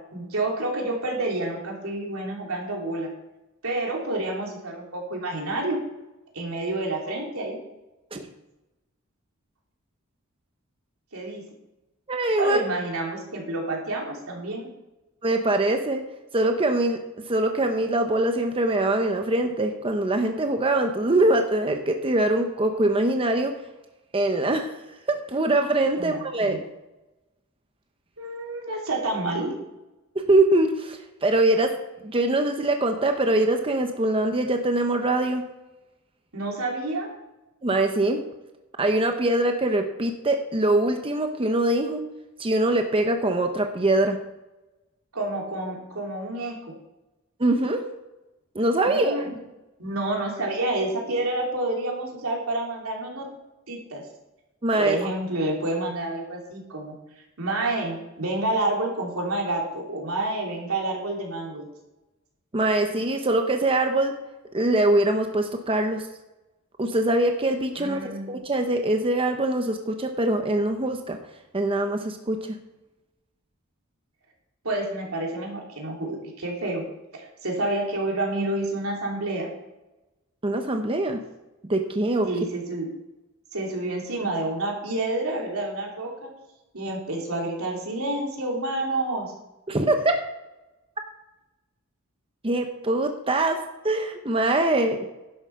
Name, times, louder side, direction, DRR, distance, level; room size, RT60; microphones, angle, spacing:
voice 1, 0.1-3.1 3.6-5.8 6.3-7.6 11.1-11.4 12.4-14.7 25.9-26.6 28.2-29.5 36.3-37.1 45.1-46.7 48.8-49.3 49.8-53.3 53.7-54.0 54.7-56.9 57.4-61.7 67.8-68.4 74.6-76.8 77.1-79.5 82.2-82.9 83.5-86.3 86.7-89.3, right 2 dB, 90° right, -1 dB, 3.0 m, -29 dB
voice 2, 12.1-12.6 15.2-16.0 16.3-17.0 17.3-23.5 24.1-24.7 25.1-26.6 30.1-31.7 32.0-35.4 37.6-38.2 38.8-42.0 42.4-44.2 47.4-47.8 48.5-49.3 54.6-55.0 62.5-64.1 64.5-66.1 66.8-71.2 71.5-72.6 80.4-81.2 81.6-82.3 89.7-90.2 92.4-93.6 93.8-95.0, right 2 dB, 25° right, 5 dB, 0.8 m, -23 dB
11.0 x 7.5 x 5.8 m, 1.0 s
head